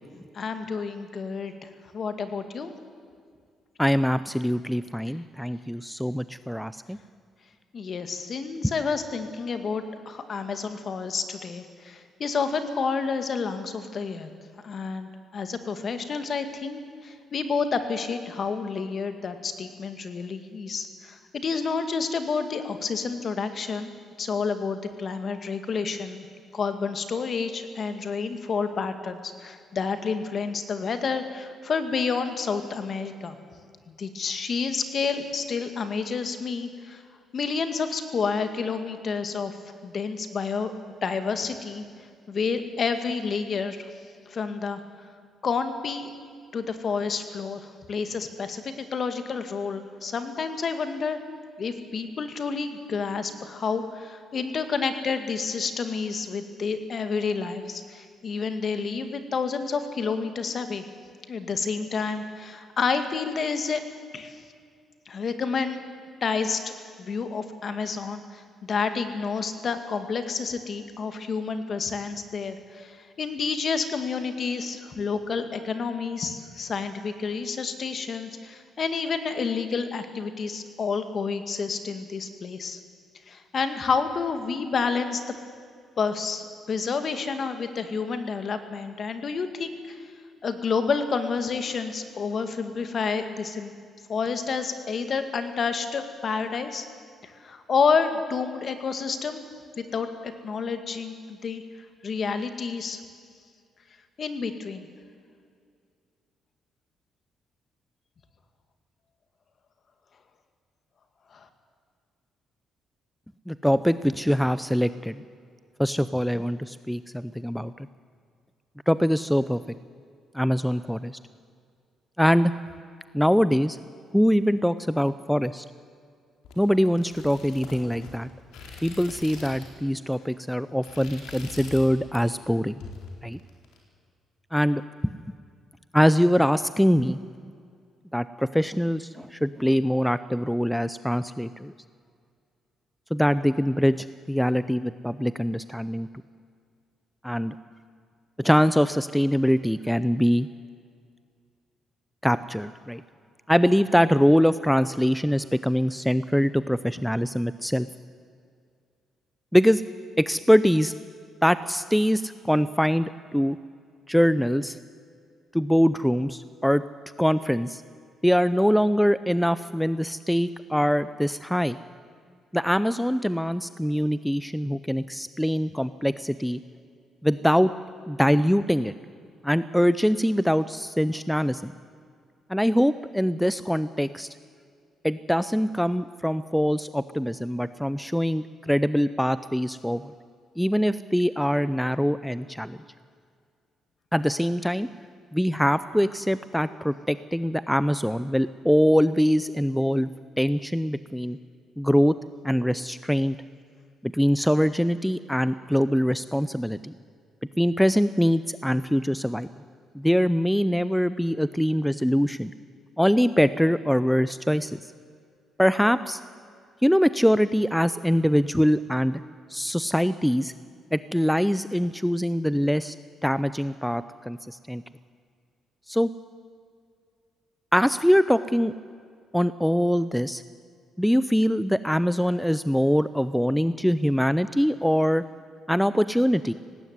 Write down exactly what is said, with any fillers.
I'm doing good. What about you? I am absolutely fine. Thank you so much for asking. Yes, since I was thinking about h- Amazon forest today, is often called as the lungs of the earth. And as a professionals, I think we both appreciate how layered that statement really is. It is not just about the oxygen production, it's all about the climate regulation, carbon storage, and rainfall patterns that influence the weather for beyond South America. The sheer scale still amazes me. Millions of square kilometers of dense biodiversity, where every layer, from the canopy to the forest floor, plays a specific ecological role. Sometimes I wonder if people truly grasp how interconnected this system is with their everyday lives, even they live with thousands of kilometers away. At the same time, I feel there is a recommendized view of Amazon that ignores the complexity of human presence there. Indigenous communities, local economies, scientific research stations, and even illegal activities all coexist in this place. And how do we balance the pers- preservation of- with the human development? And do you think a global conversations oversimplify this im- forest as either untouched paradise or doomed ecosystem without acknowledging the realities in between? The topic which you have selected, first of all, I want to speak something about it. The topic is so perfect, Amazon forest. And nowadays, who even talks about forest? Nobody wants to talk anything like that. People say that these topics are often considered as boring, right? And as you were asking me that professionals should play more active role as translators so that they can bridge reality with public understanding too. And the chance of sustainability can be captured, right? I believe that role of translation is becoming central to professionalism itself because expertise that stays confined to journals, to boardrooms, or to conference, they are no longer enough when the stakes are this high. The Amazon demands communication who can explain complexity without diluting it and urgency without sensationalism. And I hope in this context, it doesn't come from false optimism but from showing credible pathways forward, even if they are narrow and challenging. At the same time, we have to accept that protecting the Amazon will always involve tension between growth and restraint, between sovereignty and global responsibility, between present needs and future survival. There may never be a clean resolution, only better or worse choices. Perhaps, you know, maturity as individual and societies, it lies in choosing the less damaging path consistently. So, as we are talking on all this, do you feel the Amazon is more a warning to humanity or an opportunity?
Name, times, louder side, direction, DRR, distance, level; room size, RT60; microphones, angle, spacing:
voice 1, 0.3-2.7 7.7-14.3 14.6-23.9 24.2-26.3 26.5-33.4 34.0-37.0 37.3-39.6 39.8-40.7 41.0-41.9 42.3-43.8 44.3-44.8 45.4-46.1 46.5-51.2 51.6-60.8 61.3-63.8 64.1-64.4 65.1-65.8 66.2-82.8 83.3-85.2 86.0-90.0 90.4-93.7 94.1-96.9 97.2-99.4 99.8-101.6 102.0-103.0 104.2-104.9 111.3-111.5, left 5 dB, 50° left, 8 dB, 2.1 m, -29 dB
voice 2, 3.8-7.0 113.5-115.2 115.8-117.9 118.9-119.6 120.3-121.1 122.2-122.5 123.1-123.8 124.1-125.6 126.6-128.3 128.8-132.7 133.2-133.4 134.5-134.8 135.9-137.2 138.1-141.7 143.1-146.1 147.2-147.5 148.4-150.5 152.2-153.0 153.5-157.9 159.5-159.8 160.2-160.9 161.4-163.6 164.1-164.8 165.5-166.8 167.2-167.8 168.2-171.8 172.5-176.6 177.2-177.7 178.1-178.9 179.4-181.7 182.5-184.3 185.0-190.0 190.6-192.8 194.1-194.9 195.3-200.1 200.4-201.4 201.8-202.1 202.4-203.4 204.0-206.9 207.6-209.5 209.9-212.5 213.0-214.9 215.6-216.2 216.8-219.2 219.5-220.5 220.9-223.0 223.2-224.8 225.9-226.1 227.7-228.7 229.3-230.4 231.0-235.2 235.7-236.5, equal, ahead, 14 dB, 0.5 m, -23 dB
Book scrolling, 126.4-129.8 130.1-130.3 130.7-131.9 132.1-132.5 132.8-133.8, left 4 dB, 90° left, 4.3 m, -43 dB
18.5 x 17.0 x 9.5 m, 2.2 s
cardioid pair, 90°, 0 cm